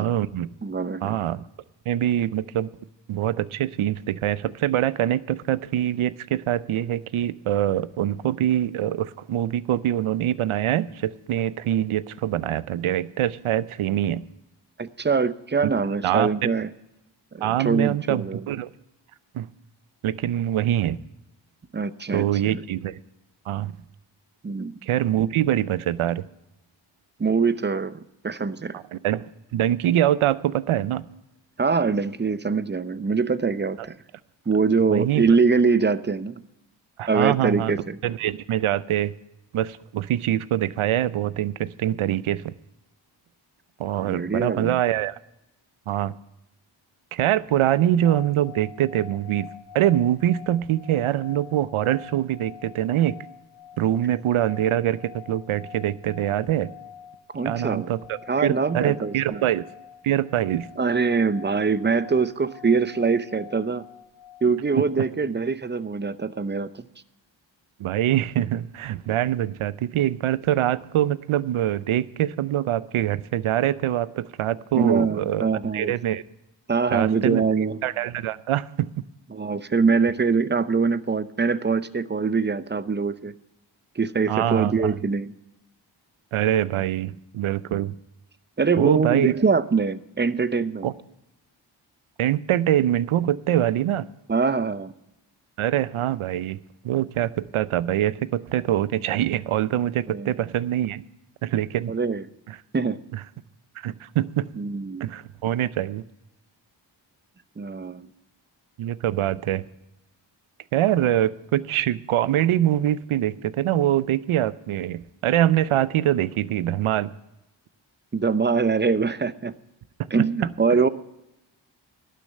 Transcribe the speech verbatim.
अम, बराबर। हाँ, उसमें भी मतलब बहुत अच्छे सीन्स दिखाए। सबसे बड़ा कनेक्ट उसका थ्री इडियट्स के साथ ये है कि अ, उनको भी अ, उस मूवी को भी उन्होंने ही बनाया है जिसने थ्री इडियट्स को बनाया था। डायरेक्टर शायद सेम ही है। अच्छा, क्या नाम है, नाम शायद में मैं नाम में छोड़ू उनका छोड़ू। भूल रहा हूँ, लेकिन वही है। अच्छा तो ये अच्छा। चीज़ है। हाँ। खैर मूवी बड़ी मजेदार है। मूवी तो कसम से। हाँ, डं, डंकी क्या होता है आपको पता है ना? हाँ, डंकी समझ गया मैं, मुझे पता है क्या होता है। वो जो वही बस। इलीगली जाते हैं ना, हाँ अवैध हाँ हाँ, तरीके से। दूसरे देश में जाते, बस उसी चीज को दिखाया है बहुत इंटरेस्टिंग तरीके से। और बड़ा बढ़िया है। मजा आया यार। हाँ। खैर पुरानी जो हम लोग देखते थे मूवीज, अरे मूवीज तो ठीक है यार, हम लोग वो हॉरर शो भी देखते थे ना एक, रूम में पूरा अंधेरा करके सब लोग बैठ के देखते थे, याद है? कौन क्या सा? नाम था उसका? हाँ, फियर, नाम क्या अरे था फियर उसका? फाइल्स। Fear files. अरे भाई, मैं तो उसको फियर स्लाइस कहता था, क्योंकि वो देख के डर ही खत्म हो जाता था मेरा तो। भाई बैंड बज जाती थी एक बार तो रात को, मतलब देख के सब लोग आपके घर से जा रहे थे वापस रात को, हाँ हाँ अ, हाँ। अंधेरे में, हाँ हाँ, रास्ते मुझे में याद भीड़ है। का डर लगा था। हाँ, फिर मैंने फिर आप लोगों ने पहुंच मैंने पहुंच के कॉल भी किया था आप लोगों से कि सही से हाँ पहुंच हाँ गए कि हाँ। नहीं। अरे भाई, बिल्कुल। अरे वो वो मूवी भाई, देखी आपने, एंटरटेनमेंट? एंटरटेनमेंट, वो कुत्ते वाली ना? हाँ हाँ हाँ। अरे हाँ भाई, वो क्या कुत्ता था भाई, ऐसे कुत्ते तो होने चाहिए। ऑल तो मुझे कुत्ते हाँ। पसंद नहीं है लेकिन अरे हम्म, होने चाहिए। हाँ। ये तो बात है। खैर कुछ कॉमेडी मूवीज भी देखते थे ना, वो देखी आपने? अरे हमने साथ ही तो देखी थी धमाल। धमाल, अरे भाई। और वो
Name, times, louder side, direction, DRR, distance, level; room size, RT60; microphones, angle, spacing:
voice 1, 0.0-0.5 1.0-1.4 1.9-2.7 3.1-14.2 15.6-15.7 16.0-16.3 17.4-18.7 19.3-19.5 20.0-21.0 22.1-23.0 23.5-23.7 24.8-26.2 28.7-29.2 29.5-31.1 34.9-35.2 37.0-37.8 38.0-39.1 39.5-42.5 43.8-45.2 45.9-46.1 47.1-49.5 49.7-53.2 53.8-56.7 57.4-59.6 60.0-60.7 67.8-75.5 75.7-76.2 76.9-77.4 77.8-78.9 84.3-85.0 86.3-87.9 88.8-89.3 90.8-90.9 92.2-94.1 95.6-96.6 96.8-101.0 101.4-101.9 102.5-102.6 103.1-103.2 103.8-104.5 105.0-106.0 108.8-109.6 110.7-117.1, right 12 dB, 85° right, 18 dB, 0.6 m, -24 dB
voice 2, 0.6-1.2 14.8-16.7 17.3-18.5 21.7-22.6 24.4-24.8 27.2-27.9 28.2-28.7 31.6-33.9 34.5-36.4 37.1-38.0 44.0-44.8 57.3-57.9 58.3-59.4 60.8-63.8 64.4-66.7 74.7-75.9 76.7-77.8 79.3-83.3 84.0-85.3 88.6-90.9 94.3-94.9 100.1-100.3 101.9-102.3 102.7-103.0 104.6-105.1 107.6-108.1 118.1-119.5 120.1-120.9, right 5 dB, 20° right, 14 dB, 0.6 m, -23 dB
sound 1, 47.7-64.9, left 9 dB, 65° left, 1.2 m, -46 dB
12.0 x 6.6 x 8.9 m, 0.89 s
cardioid pair, 60°, 48 cm